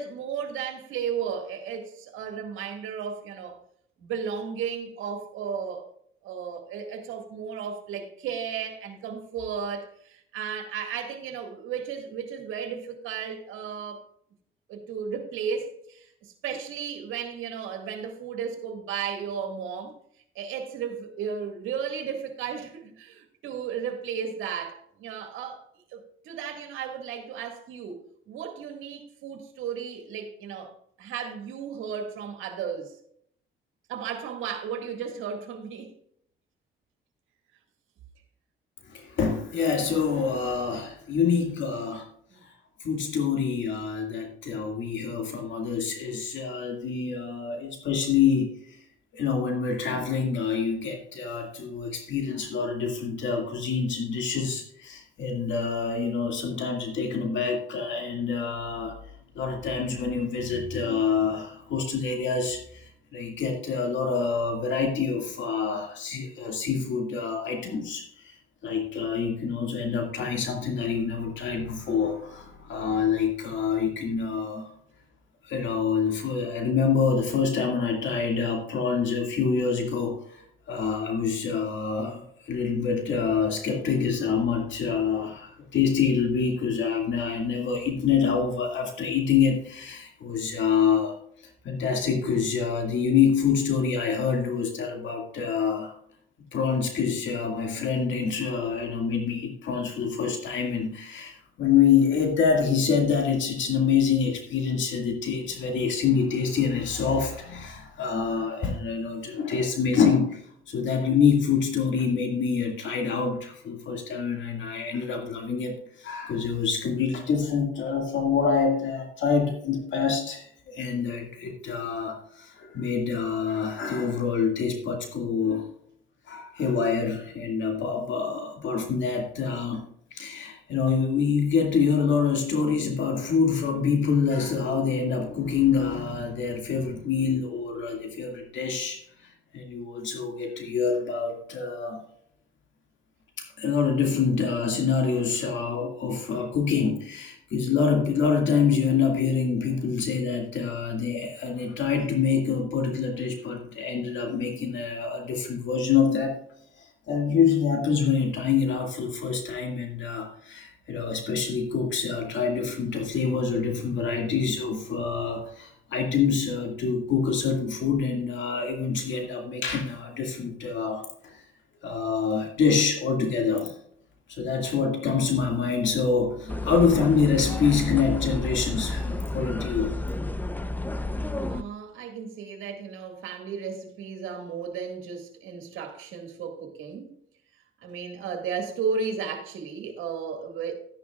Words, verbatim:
more than flavor. It's a reminder of, you know, belonging, of uh, uh, it's of more of like care and comfort. And I, I think, you know, which is which is very difficult uh, to replace, especially when, you know, when the food is cooked by your mom. It's re- uh, really difficult to replace that. You know, uh, to that, you know, I would like to ask you, what unique food story, like, you know, have you heard from others, apart from what, what you just heard from me? Yeah, so uh, unique uh, food story uh, that uh, we hear from others is uh, the uh, especially you know when we're traveling, uh, you get uh, to experience a lot of different uh, cuisines and dishes, and uh, you know sometimes you're taken aback, uh, and uh, a lot of times when you visit uh, coastal areas, you know, you get a lot of variety of uh, sea, uh, seafood uh, items. Like uh, you can also end up trying something that you've never tried before. Uh, like uh, you can uh, you know the fir- I remember the first time when I tried uh, prawns a few years ago. uh, I was uh, a little bit uh, skeptic as to how much uh, tasty it'll be, because I've, ne- I've never eaten it. However, after eating it, it was uh, fantastic, because uh, the unique food story I heard was that about uh, prawns, because uh, my friend intro, you know made me eat prawns for the first time. And when we ate that, he said that it's it's an amazing experience, and it, it's very extremely tasty, and it's soft, uh, and you know it tastes amazing. So that unique food story made me uh, try it out for the first time, and, and I ended up loving it, because it was completely different uh, from what I had uh, tried in the past, and it, it uh, made uh, the overall taste buds go haywire. And apart, apart from that. Uh, you know, you, you get to hear a lot of stories about food from people as to how they end up cooking uh, their favorite meal or uh, their favorite dish. And you also get to hear about uh, a lot of different uh, scenarios uh, of uh, cooking, because a lot of a lot of times you end up hearing people say that uh, they uh, they tried to make a particular dish but ended up making a, a different version of that. That usually happens when you're trying it out for the first time, and uh, you know, especially cooks uh, try different uh, flavors or different varieties of uh, items uh, to cook a certain food, and uh, eventually end up making a different uh, uh, dish altogether. So that's what comes to my mind. So, how do family recipes connect generations, according to you? Uh, I can say that, you know, family recipes are more than just instructions for cooking. I mean, uh, they are stories actually, uh,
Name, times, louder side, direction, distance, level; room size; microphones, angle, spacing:
voice 1, 0.0-3.6 4.0-5.9 6.2-14.0 14.7-19.9 20.4-25.6 25.9-32.9 33.9-35.9 42.3-42.4 181.5-187.1 187.8-190.7, right 7 dB, 90° right, 2.0 m, -34 dB
voice 2, 38.9-42.1 42.8-48.6 49.1-59.0 59.4-62.9 63.1-68.4 68.6-74.7 75.4-91.2 91.6-95.9 96.5-110.4 110.7-125.7 126.3-129.8 130.1-142.0 143.4-156.4 156.8-171.4 171.8-173.8 174.3-180.0, left 6 dB, 70° left, 2.1 m, -26 dB
sound 1, 176.5-181.6, left 2 dB, 10° left, 0.7 m, -31 dB
13.0 x 10.5 x 2.4 m
cardioid pair, 90°, 20 cm